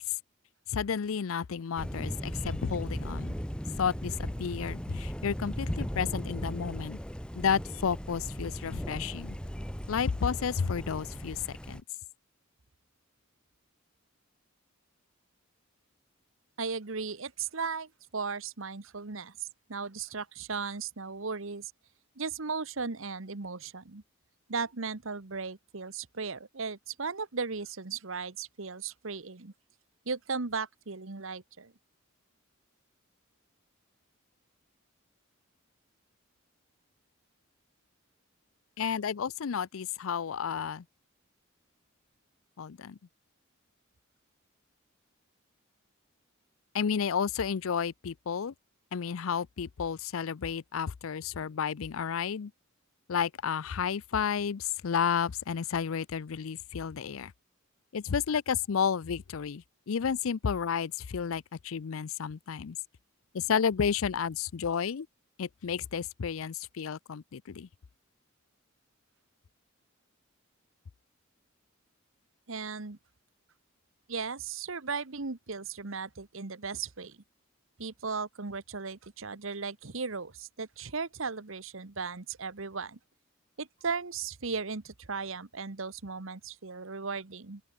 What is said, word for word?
weeks. Suddenly, nothing matters except holding on. Thought disappeared. You're completely present in the moment. That focus feels refreshing. Life pauses for those few seconds. I agree. It's like forced mindfulness. No distractions, no worries, just motion and emotion. That mental break feels rare. It's one of the reasons rides feels freeing. You come back feeling lighter. And I've also noticed how, uh, hold on. I mean, I also enjoy people. I mean, how people celebrate after surviving a ride. Like uh, high fives, laughs, and exaggerated relief fill the air. It feels like a small victory. Even simple rides feel like achievements sometimes. The celebration adds joy. It makes the experience feel completely. And yes, surviving feels dramatic in the best way. People congratulate each other like heroes. That shared celebration bands everyone. It turns fear into triumph, and those moments feel rewarding.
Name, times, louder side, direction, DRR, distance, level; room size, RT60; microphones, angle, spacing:
voice 1, 0.7-3.4 3.8-7.0 7.4-9.4 9.9-11.8 38.8-40.8 42.6-43.0 46.7-48.5 48.9-52.5 53.1-57.3 57.9-62.8 63.3-65.1 65.4-67.7, left 7 dB, 75° left, 0.5 m, -31 dB
Thunder, 1.8-11.8, equal, 5° left, 1.4 m, -37 dB
voice 2, 16.6-21.7 22.2-24.0 24.5-29.5 30.1-31.7 72.5-73.0 74.1-77.2 77.8-83.0 83.6-87.6, right 5 dB, 70° right, 1.2 m, -36 dB
open air
head